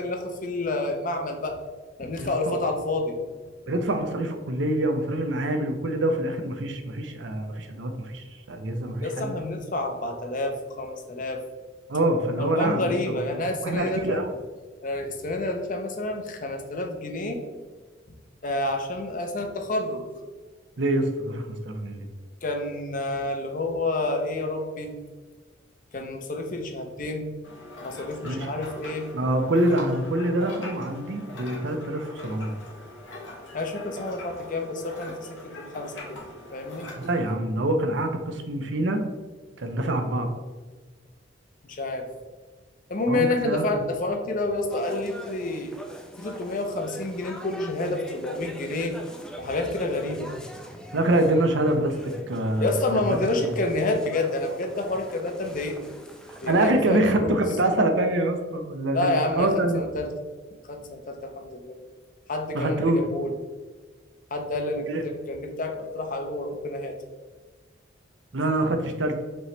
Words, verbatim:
ناخد فيه المعمل بقى، بندفع الفاضي على الفاضي. بندفع مصاريف الكليه ومصاريف المعامل وكل ده، وفي الاخر مفيش مفيش آه مفيش ادوات، مفيش اجهزه، مفيش لسه. احنا بندفع أربعة آلاف وخمسة آلاف. اه فاللي هو ارقام غريبه. يعني انا السنه دي انا السنه دي دافع مثلا خمسة آلاف جنيه آه عشان سنه التخرج. ليه يا اسطى خمسة آلاف جنيه ليه؟ كان آه اللي هو ايه يا ربي، كان مصاريف الشهادتين، مصاريف مش عارف ايه. اه كل ده كل ده عندي ب ثلاثة آلاف وسبعمية. انا مش فاكر السنه بتاعتي كام، بس هو كان في سكه خمسه كده، فاهمني؟ لا يا عم، ده هو كان قاعد قسم فينا كان دافع أربعة. مش عارف. المهم يعني احنا دفعنا دفعنا كتير قوي يا اسطى. قال لي في ستمية وخمسين جنيه كل شهاده، في سبعمية جنيه وحاجات كده غريبه. لا كان هيدينا شهاده بلاستيك يا اسطى. ما اديناش الكارنيهات بجد. انا بجد حوار الكارنيهات ده مضايقني. انا اخر كارنيه خدته كنت بتاع سنه ثانيه يا اسطى. لا يا عم انا خدت سنه ثالثه، خدت سنه ثالثه الحمد لله. حد كان جابه لي، حد قال لي انا جبت الكارنيه بتاعك، قلت له حبيبي وربنا هاته. لا انا ما خدتش ثالثه.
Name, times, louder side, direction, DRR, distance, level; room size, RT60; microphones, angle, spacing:
voice 1, 0.0-1.6 2.0-3.2 9.0-11.4 12.4-14.2 14.8-17.4 18.4-20.1 22.4-24.9 25.9-27.3 27.8-29.1 33.5-35.2 35.4-36.2 36.5-36.9 41.6-42.1 42.9-45.7 46.2-49.0 49.4-50.3 52.6-55.9 56.4-57.4 58.9-59.5 59.7-60.1 60.5-61.8 62.3-63.3 64.3-66.9, left 2 dB, 45° left, 4 dB, 0.7 m, -29 dB
voice 2, 2.2-2.6 3.7-9.4 11.9-13.2 13.6-14.3 20.8-22.1 28.2-28.5 29.1-32.5 37.0-39.0 39.6-40.3 43.1-43.8 50.9-53.0 56.3-59.8 62.5-63.0 64.9-65.0 68.3-69.1, right 1 dB, 80° right, 5 dB, 0.6 m, -25 dB
sound 1, 27.4-37.3, left 2 dB, 85° left, 1.3 m, -42 dB
sound 2, 44.7-56.7, equal, 5° left, 0.4 m, -42 dB
5.3 x 2.9 x 3.3 m, 1.3 s
head